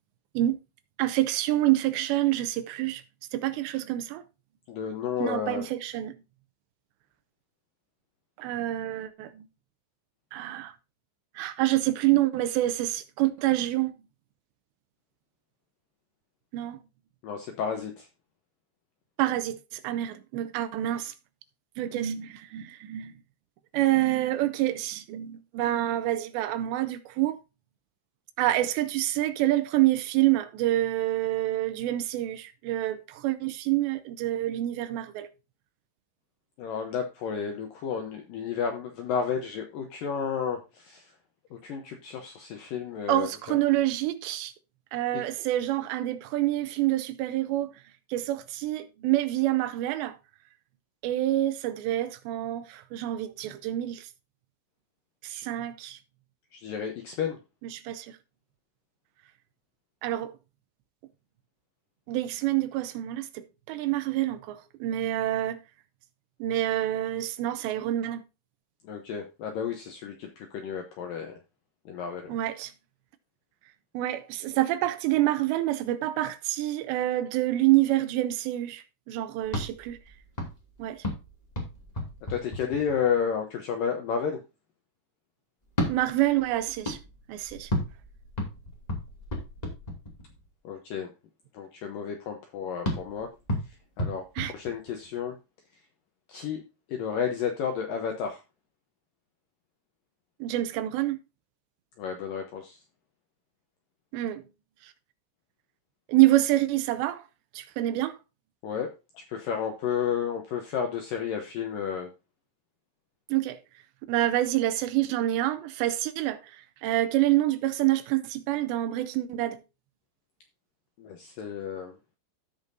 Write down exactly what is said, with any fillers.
In infection, infection, je sais plus. C'était pas quelque chose comme ça? Le nom, Non, pas heu infection. Heu, ah. Ah, je sais plus le nom, mais c'est c'est s contagion. Non? Non, c'est parasite. Parasite. Ah merde, donc ah mince. OK. Heu, OK. Ben, vas-y, bah, à moi du coup. Ah, est-ce que tu sais quel est le premier film de du M C U? Le premier film de l'univers Marvel? Alors là, pour les, le coup, en u- univers M- Marvel, j'ai aucun, aucune culture sur ces films. euh, Ordre ça- chronologique, heu, et- c'est genre un des premiers films de super-héros qui est sorti, mais via Marvel et ça devait être en, j'ai envie de dire deux mille cinq, je dirais X-Men. mais je suis pas sûre. Alors, les X-Men, du coup, à ce moment-là, c'était pas les Marvel encore, mais heu, mais heu, non, c'est Iron Man. Ok. Ah bah oui, c'est celui qui est le plus connu, ouais, pour les, les Marvel. Ouais. Ouais. Ouais, ç ça fait partie des Marvel, mais ça fait pas partie, heu, de l'univers du M C U. Genre, heu, je sais plus. Ouais. Ah, toi, t'es calé euh, en culture Ma- Marvel? Marvel, ouais, assez, assez. Ok. Donc, euh, mauvais point pour, euh, pour moi. Alors, prochaine question. Qui est le réalisateur de Avatar? James Cameron? Ouais, bonne réponse. Mmh. Niveau série, ça va? Tu connais bien? Ouais, tu peux faire, on peut, on peut faire de série à film. euh, OK. Bah, vas-y, la série, j'en ai un, facile. Heu, quel est le nom du personnage principal dans Breaking Bad? bah, c'est euh,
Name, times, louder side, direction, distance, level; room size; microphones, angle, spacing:
voice 1, 1.0-3.0 3.3-4.2 5.2-6.1 8.4-9.5 10.3-10.7 11.4-13.9 16.5-16.8 19.2-21.1 21.8-23.1 23.7-27.4 28.4-35.3 43.1-44.5 44.9-47.7 48.1-50.2 51.0-54.1 55.2-56.0 57.7-58.1 60.0-60.3 62.1-65.6 66.4-68.2 72.3-72.7 73.9-80.0 80.8-81.0 85.9-87.0 87.3-87.7 94.4-94.5 100.4-101.2 104.1-104.4 106.1-107.2 107.6-108.2 113.3-113.6 114.1-116.4 116.8-119.6, right 15 dB, 80° right, 2.9 m, -27 dB
voice 2, 4.7-5.6 17.2-18.1 36.6-41.1 41.5-43.6 45.1-45.2 55.3-55.5 56.5-57.4 68.8-71.4 71.9-72.3 82.3-84.4 90.6-91.1 91.5-93.3 93.6-94.2 94.5-95.4 96.3-96.6 96.9-98.4 102.0-102.8 108.6-108.9 109.1-112.1 121.0-122.0, left 7 dB, 80° left, 2.0 m, -32 dB
sound 1, 79.4-83.3 85.6-90.5 92.8-95.3, left 1 dB, 35° left, 0.6 m, -34 dB
16.0 x 5.3 x 2.7 m
omnidirectional pair, 5.1 m